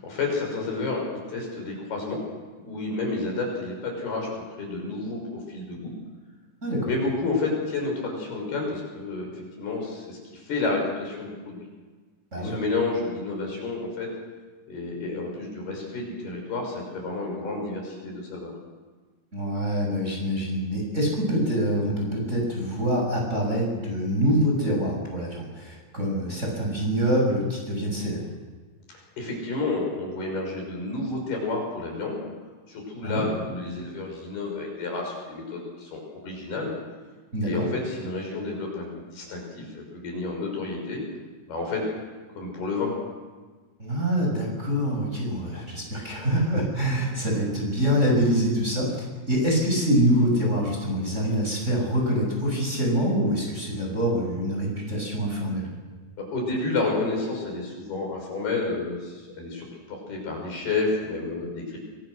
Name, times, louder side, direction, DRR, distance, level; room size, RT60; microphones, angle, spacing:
voice 1, 0.0-2.2 2.6-4.3 4.6-5.9 6.9-11.6 12.4-14.1 14.7-18.5 29.2-32.2 32.7-36.7 37.4-41.0 41.5-41.8 42.3-42.9 56.2-61.8, left 3 dB, 60° left, 0 dB, 8.1 m, -30 dB
voice 2, 6.6-6.9 12.3-12.6 19.3-28.3 33.0-33.2 37.3-37.7 43.8-55.7, equal, 15° right, -1 dB, 6.8 m, -25 dB
27.5 x 25.0 x 6.5 m, 1.4 s
omnidirectional pair, 5.1 m